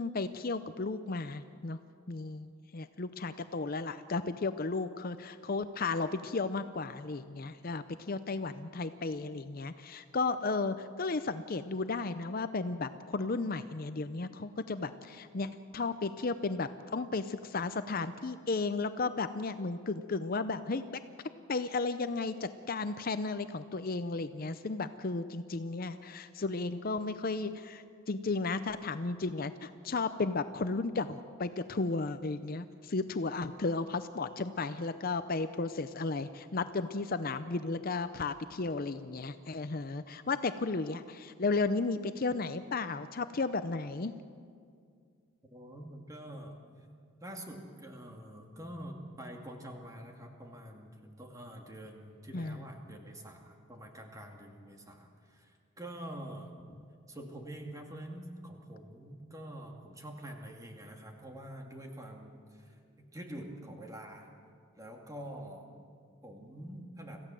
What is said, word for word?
ไปเที่ยวกับลูกมาเนาะมีลูกชายก็โตแล้วล่ะก็ไปเที่ยวกับลูกเขาเขาพาเราไปเที่ยวมากกว่าอะไรอย่างเงี้ยก็ไปเที่ยวไต้หวันไทเปอะไรอย่างเงี้ยก็เออก็เลยสังเกตดูได้นะว่าเป็นแบบคนรุ่นใหม่เนี่ยเดี๋ยวนี้เขาก็จะแบบเนี่ยชอบไปเที่ยวเป็นแบบต้องไปศึกษาสถานที่เองแล้วก็แบบเนี่ยเหมือนกึ่งๆว่าแบบเฮ้ยแบ็คแพ็คไปอะไรยังไงจัดการแพลนอะไรของตัวเองอะไรอย่างเงี้ยซึ่งแบบคือจริงๆเนี่ยสุรเองก็ไม่ค่อยจริงๆนะถ้าถามจริงๆอ่ะชอบเป็นแบบคนรุ่นเก่าไปกับทัวร์อะไรอย่างเงี้ยซื้อทัวร์อ่ะเธอเอาพาสปอร์ตฉันไปแล้วก็ไป process อะไรนัดกันที่สนามบินแล้วก็พาไปเที่ยวอะไรอย่างเงี้ยเออฮะว่าแต่คุณหลุยอ่ะเร็วๆนี้มีไปเที่ยวไหนเปล่าชอบเที่ยวแบบไหนอ๋อมันก็ล่าสุดเอ่อก็ไปกวางโจวมานะครับประมาณต้นเอ่อเดือนที่อืแล้วมอ่ะเดือนเมษาประมาณกลางกลางเดือนเมษาก็ส่วนผมเอง preference ของผมก็ผมชอบแพลนอะไรเองอะนะครับเพราะว่าด้วยความยืดหยุ่นของเวลาแล้วก็ผมถนัด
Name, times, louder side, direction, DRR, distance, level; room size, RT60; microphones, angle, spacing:
voice 1, 0.0-1.8 2.1-21.0 21.5-44.1 52.3-52.7, left 3 dB, 45° left, 11 dB, 0.6 m, -34 dB
voice 2, 45.5-46.6 47.2-56.5 57.1-64.3 64.8-65.7 66.2-67.2, right 1 dB, 15° right, 2 dB, 2.3 m, -46 dB
26.0 x 15.5 x 7.5 m, 2.2 s
head